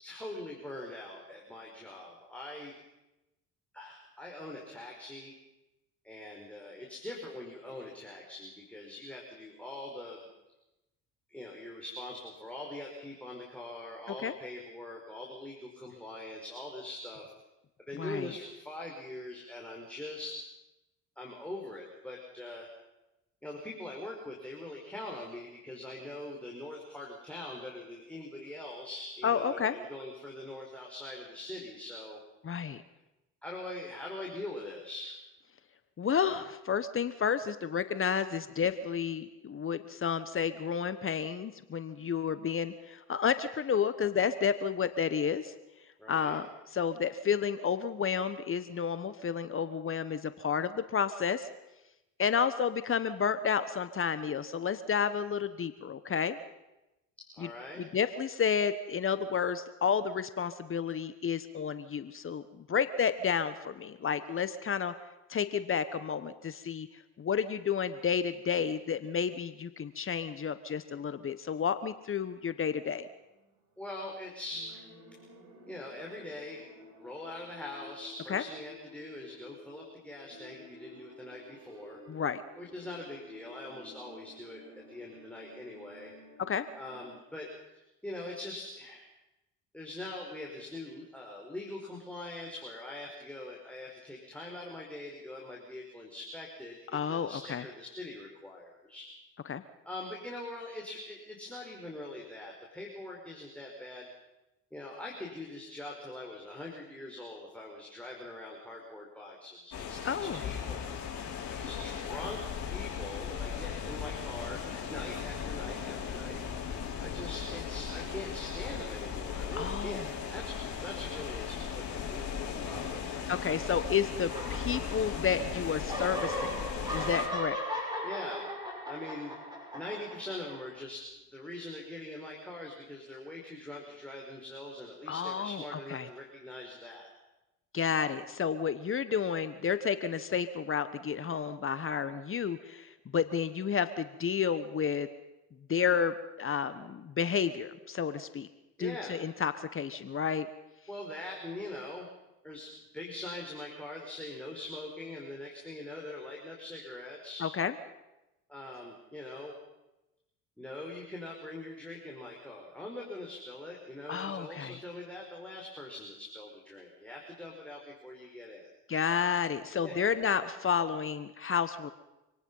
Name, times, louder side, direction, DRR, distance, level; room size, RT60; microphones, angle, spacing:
voice 1, 0.0-2.8 3.7-5.4 6.0-10.3 11.3-17.2 17.9-20.4 21.2-22.7 23.4-32.2 33.4-35.2 46.0-46.4 57.2-57.9 73.8-74.9 75.7-76.7 77.0-82.0 82.6-86.1 86.7-89.1 89.7-99.1 99.9-104.1 104.7-110.9 111.5-116.4 117.0-123.0 128.0-128.5 128.9-129.4 129.7-137.1 148.8-149.2 150.9-152.1 152.4-157.4 158.5-159.6 160.6-168.7 169.8-170.0, left 2 dB, 5° left, -3 dB, 5.2 m, -43 dB
voice 2, 18.0-18.3 29.2-29.8 32.4-32.8 36.0-45.5 46.1-46.5 46.7-51.5 52.2-56.4 57.8-64.9 65.3-73.1 78.3-78.4 82.1-82.4 86.4-86.7 96.9-97.6 99.5-99.6 110.0-110.4 119.6-120.1 123.3-126.7 126.9-127.6 135.1-135.6 135.9-136.1 137.7-145.1 145.7-148.5 148.8-150.5 157.4-157.7 164.1-164.8 168.9-171.9, left 7 dB, 40° left, 12 dB, 1.2 m, -31 dB
sound 1, 72.2-87.2, left 1 dB, 75° right, 6.1 m, -54 dB
sound 2, 109.7-127.3, left 7 dB, 55° left, 5.6 m, -37 dB
sound 3, 124.3-125.4 125.7-130.7, equal, 10° right, 7.1 m, -37 dB
26.0 x 18.0 x 5.6 m, 0.97 s
supercardioid pair, 70°, 34 cm